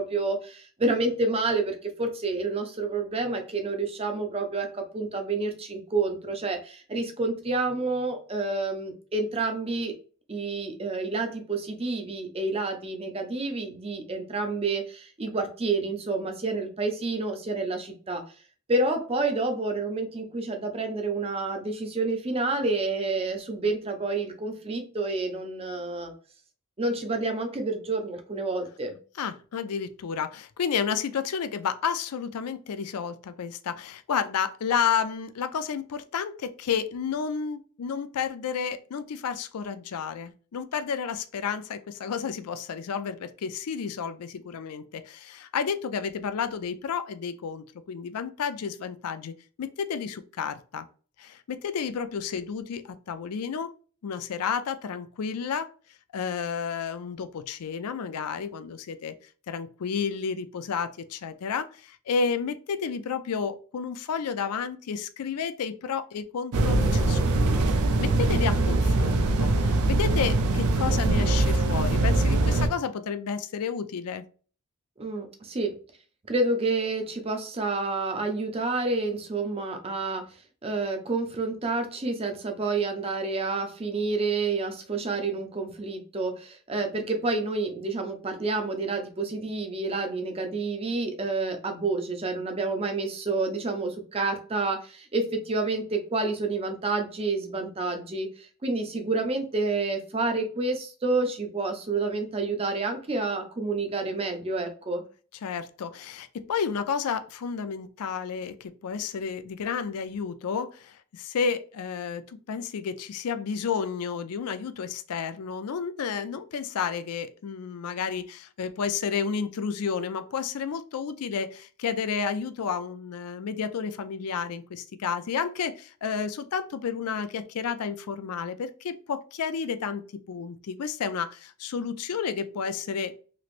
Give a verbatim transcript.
proprio veramente male, perché forse il nostro problema è che non riusciamo proprio, ecco, appunto a venirci incontro, cioè riscontriamo, ehm, entrambi i ehm, i lati positivi e i lati negativi di entrambe i quartieri, insomma, sia nel paesino sia nella città. Però poi dopo, nel momento in cui c'è da prendere una decisione finale, eh, subentra poi il conflitto e non eh, non ci parliamo anche per giorni alcune volte. Ah, addirittura. Quindi è una situazione che va assolutamente risolta questa. Guarda, la mhmm, la cosa importante è che non non perdere non ti far scoraggiare, non perdere la speranza che questa cosa si possa risolvere, perché si risolve sicuramente. Hai detto che avete parlato dei pro e dei contro, quindi vantaggi e svantaggi. Metteteli su carta. Mettetevi proprio seduti a tavolino, una serata tranquilla, ehm, un dopo cena magari, quando siete tranquilli, riposati, eccetera, e mettetevi proprio con un foglio davanti e scrivete i pro e i contro di ciascuno. Metteteli a confronto, vedete che cosa ne esce fuori. Pensi che questa cosa potrebbe essere utile? Mh, sì, credo che ci possa aiutare, insomma, a, ehm, confrontarci senza poi andare a finire e a sfociare in un conflitto, ehm, perché poi noi, diciamo, parliamo dei lati positivi e lati negativi, ehm, a voce, cioè non abbiamo mai messo, diciamo, su carta effettivamente quali sono i vantaggi e i svantaggi. Quindi sicuramente fare questo ci può assolutamente aiutare anche a comunicare meglio, ecco. Certo. E poi una cosa fondamentale che può essere di grande aiuto, se, ehm, tu pensi che ci sia bisogno di un aiuto esterno, non eh, non pensare che, mhmm, magari, ehm, può essere un'intrusione, ma può essere molto utile chiedere aiuto a un eh, mediatore familiare in questi casi, anche, ehm, soltanto per una chiacchierata informale, perché può chiarire tanti punti. Questa è una soluzione che può essere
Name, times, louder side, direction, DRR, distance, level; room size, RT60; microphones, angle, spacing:
voice 1, 0.0-9.9 10.3-18.2 18.7-26.1 26.8-29.0 75.0-75.8 76.3-80.2 80.6-105.0, right 3 dB, 25° right, 5 dB, 0.6 m, -29 dB
voice 2, 29.2-50.9 51.2-53.7 54.0-55.7 56.1-59.1 59.5-67.7 68.0-74.2 105.4-130.0 130.3-133.1, left 6 dB, 85° left, 11 dB, 0.4 m, -31 dB
sound 1, 66.5-72.7, right 2 dB, 75° right, 0.5 m, -22 dB
3.1 x 3.0 x 2.5 m, 0.39 s
head